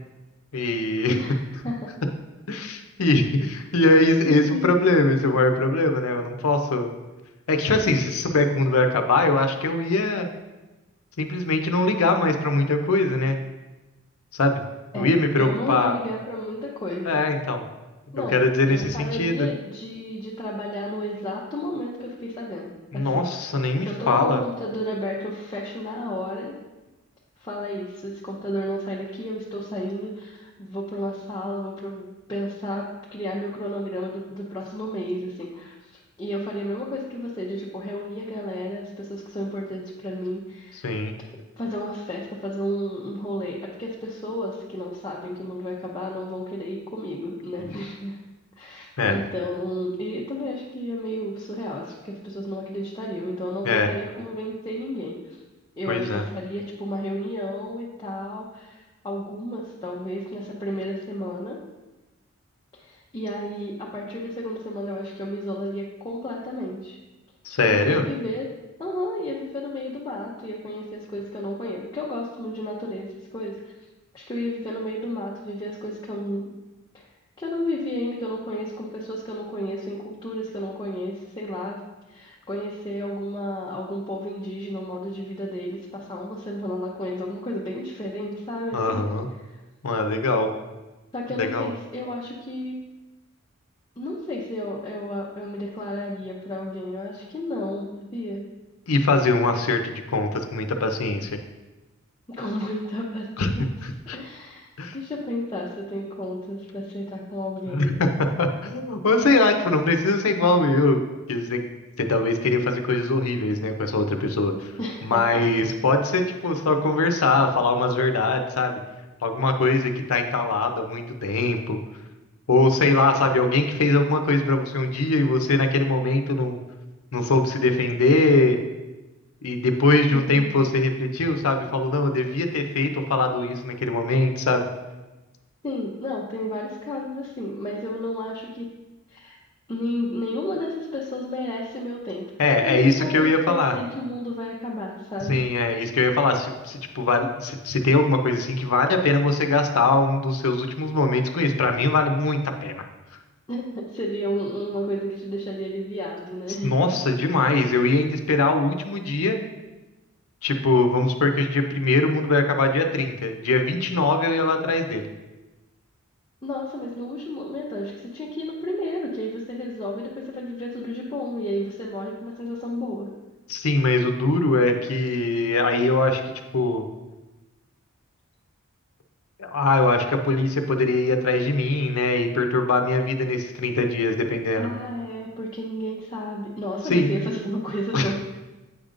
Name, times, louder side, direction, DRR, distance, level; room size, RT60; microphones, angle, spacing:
voice 1, 0.5-1.2 2.5-6.9 7.5-10.3 11.2-13.4 14.3-14.6 14.9-16.0 17.0-17.6 18.2-19.5 22.9-24.4 40.8-41.1 47.6-47.7 49.0-49.2 53.6-53.9 55.9-56.2 67.4-68.0 88.7-89.3 89.8-90.5 91.4-91.7 98.9-99.8 100.1-101.4 103.4-103.5 103.8-104.2 104.8-105.0 107.7-108.1 108.4-111.0 111.3-111.6 112.0-114.7 115.0-118.7 119.2-121.8 122.5-126.6 127.1-128.6 129.4-134.6 142.4-143.8 145.3-152.8 156.6-159.4 160.4-165.0 173.5-176.2 176.5-176.8 179.4-184.7 186.9-187.3 187.9-188.1, left 2 dB, 85° left, 6 dB, 0.6 m, -22 dB
voice 2, 1.1-1.9 3.8-3.9 4.2-4.7 14.9-17.2 18.1-23.3 23.8-26.5 27.4-40.9 41.6-48.2 48.6-55.4 55.8-61.6 62.8-67.0 67.7-68.5 68.8-73.8 74.1-76.5 76.9-77.1 77.4-81.8 82.1-89.1 89.4-89.5 91.1-92.8 94.0-98.4 102.3-103.6 104.1-107.9 114.8-115.4 130.1-130.5 135.6-138.7 139.1-139.4 139.7-142.3 142.6-145.4 153.5-156.7 166.4-173.1 184.6-188.1, left 1 dB, 20° left, -5 dB, 0.6 m, -32 dB
8.3 x 5.0 x 2.5 m, 1.1 s
head